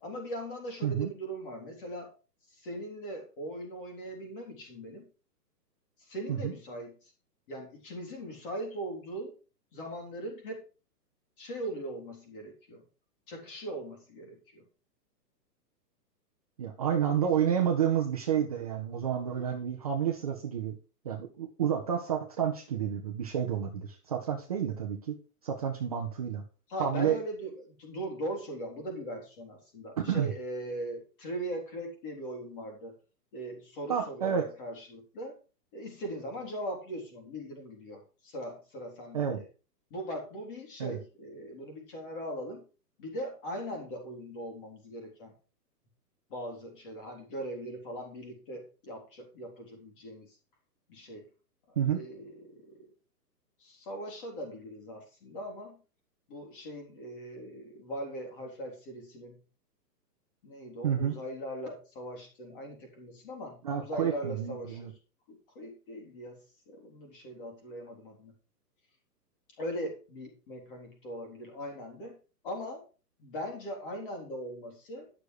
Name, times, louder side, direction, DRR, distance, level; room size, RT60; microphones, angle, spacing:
voice 1, 0.0-2.1 2.5-5.1 6.0-7.1 7.5-9.3 9.7-10.6 11.4-12.8 13.3-14.6 17.1-17.5 26.7-32.9 33.3-35.3 35.7-39.5 39.9-42.7 43.0-45.3 46.3-50.4 50.9-51.2 51.7-52.9 53.6-55.8 56.3-59.4 60.4-64.9 65.3-66.4 66.7-68.3 69.6-72.2 72.4-72.8 73.2-75.1, equal, 30° left, 2 dB, 3.8 m, -40 dB
voice 2, 16.6-20.8 21.0-25.2 25.4-26.4 26.8-27.2 30.0-30.3 33.9-34.5 39.1-39.4 40.8-41.0 51.8-52.0 60.8-61.1 63.6-64.9, right 8 dB, 20° right, 0 dB, 0.8 m, -30 dB
12.0 x 6.7 x 4.8 m, 0.34 s
hypercardioid pair, 170°, 50 cm